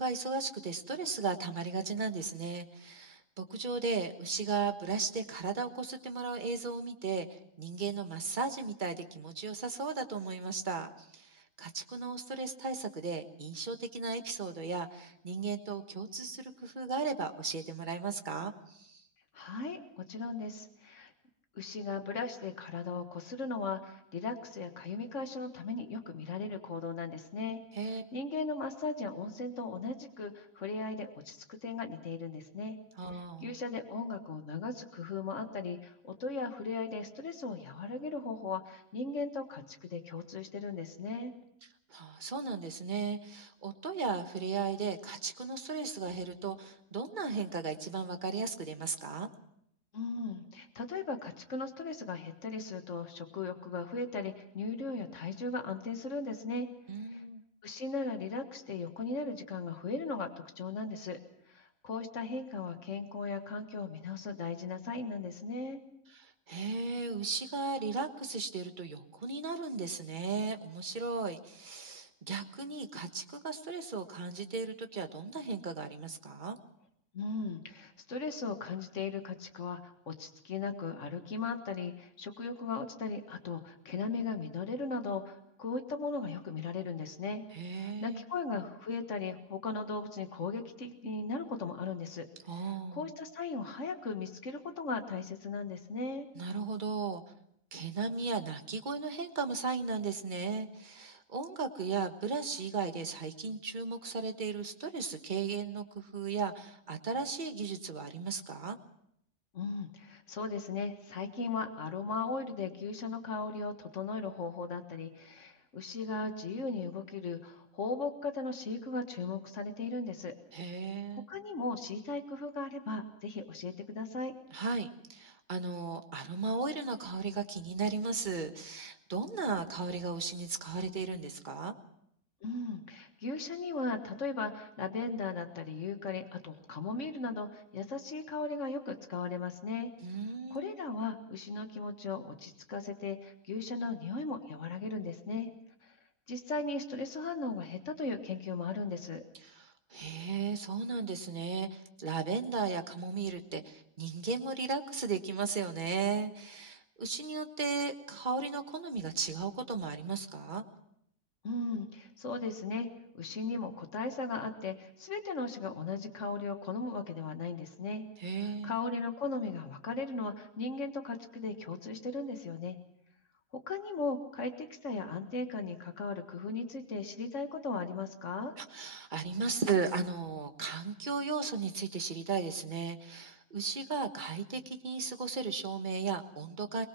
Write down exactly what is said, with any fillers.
が忙しくてストレスが溜まりがちなんですね。牧場で牛がブラシで体をこすってもらう映像を見て、人間のマッサージみたいで気持ちよさそうだと思いました。家畜のストレス対策で印象的なエピソードや人間と共通する工夫があれば教えてもらえますか？はい、もちろんです。牛がブラシで体をこするのは、リラックスやかゆみ解消のためによく見られる行動なんですね。へえ。人間のマッサージや温泉と同じく、触れ合いで落ち着く点が似ているんですね。牛舎ああ。で音楽を流す工夫もあったり、音や触れ合いでストレスを和らげる方法は、人間と家畜で共通してるんですね。はあ、そうなんですね。音や触れ合いで家畜のストレスが減ると、どんな変化が一番わかりやすく出ますか？うん、例えば家畜のストレスが減ったりすると、食欲が増えたり乳量や体重が安定するんですね。うーん。牛ならリラックスで横になる時間が増えるのが特徴なんです。こうした変化は健康や環境を見直す大事なサインなんですね。へえ、牛がリラックスしていると横になるんですね。面白い。逆に家畜がストレスを感じているときはどんな変化がありますか？うん、ストレスを感じている家畜は落ち着きなく歩き回ったり、食欲が落ちたり、あと毛並みが乱れるなど、こういったものがよく見られるんですね。へ鳴きえ。声が増えたり、他の動物に攻撃的になることもあるんです。こうしたああ、サインを早く見つけることが大切なんですね。なるほど。毛並みや鳴き声の変化もサインなんですね。音楽やブラシ以外で最近注目されているストレス軽減の工夫や新しい技術はありますか？うん、そうですね。最近はアロマオイルで牛舎の香りを整える方法だったり、牛が自由に動ける放牧型の飼育が注目されているんです。へえ。他にも知りたい工夫があれば、ぜひ教えてください。はい。あの、アロマオイルの香りが気になります。どんな香りが牛に使われているんですか？うん、牛舎には例えばラベンダーだったりユーカリ、あとカモミールなど優しい香りがよく使われますね。うこれーん。らは牛の気持ちを落ち着かせて、牛舎の匂いも和らげるんですね。実際にストレス反応が減ったという研究もあるんです。へえ、そうなんですね。ラベンダーやカモミールって人間もリラックスできますよね。牛によって香りの好みが違うこともありますか？うん、そうですね。牛にも個体差があって、すべての牛が同じ香りを好むわけではないんですね。へえ。香りの好みが分かれるのは人間と家畜で共通してるんですよね。他にも快適さや安定感に関わる工夫について知りたいことはありますか？あります。あの、環境要素について知りたいですね。牛が快適に過ごせる照明や温度管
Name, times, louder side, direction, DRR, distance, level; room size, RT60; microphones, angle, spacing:
voice 1, 0.0-19.0 27.7-28.0 33.0-33.6 41.9-49.3 56.9-57.4 66.2-76.6 87.5-88.2 92.4-93.1 96.3-97.2 97.7-108.8 120.5-121.3 124.5-131.7 140.0-140.7 149.4-160.6 168.2-168.7 178.6-186.9, right 4 dB, 35° right, 6 dB, 1.5 m, -36 dB
voice 2, 19.3-21.1 21.6-27.6 27.9-32.8 33.1-41.3 49.9-56.7 57.1-57.2 57.6-60.3 60.6-61.2 61.5-65.8 77.1-87.4 87.7-92.3 92.9-96.3 109.5-120.3 121.3-124.3 132.4-139.9 140.5-145.5 145.8-145.9 146.3-149.2 161.4-162.9 163.2-168.0 168.6-172.8 173.7-178.6, left 4 dB, 60° left, 6 dB, 2.0 m, -37 dB
23.5 x 20.5 x 6.0 m, 0.73 s
omnidirectional pair, 1.4 m